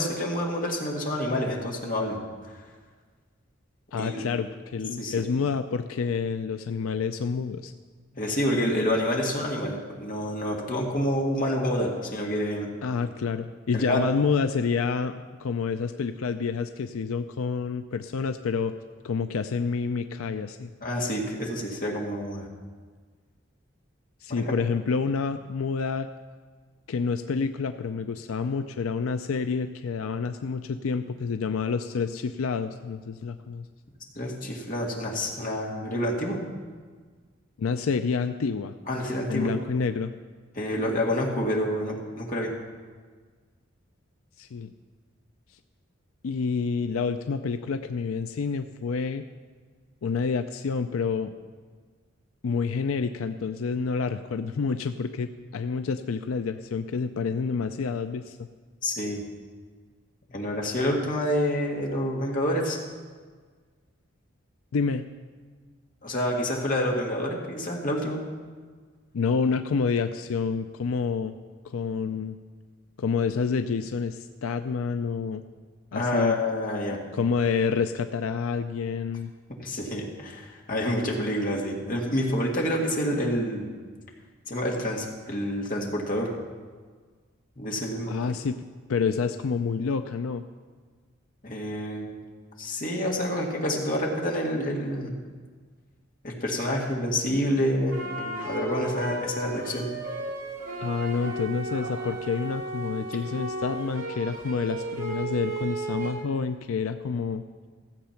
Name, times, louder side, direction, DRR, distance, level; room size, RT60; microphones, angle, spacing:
voice 1, 0.0-2.2 3.9-4.2 5.0-5.2 8.1-12.7 13.7-14.0 20.8-22.5 24.3-24.5 34.2-36.4 38.9-39.5 40.6-42.5 58.8-59.2 60.3-62.8 66.0-68.2 75.9-77.0 79.5-83.7 84.5-86.4 87.6-88.3 91.4-92.2 92.6-95.1 96.2-99.9, left 1 dB, 40° left, -1 dB, 1.9 m, -28 dB
voice 2, 3.9-7.7 12.8-18.7 19.0-20.7 24.2-26.1 26.9-33.7 37.6-38.7 39.3-40.1 44.4-44.7 46.2-49.3 50.0-51.3 52.4-58.5 64.7-65.1 69.1-71.4 71.6-72.4 73.0-75.4 75.9-76.4 77.1-79.3 88.1-88.6 88.9-90.4 100.8-107.4, left 5 dB, 85° left, 9 dB, 0.5 m, -28 dB
sound 1, 97.9-106.1, right 2 dB, 65° right, 2.8 m, -34 dB
15.0 x 7.7 x 5.8 m, 1.5 s
head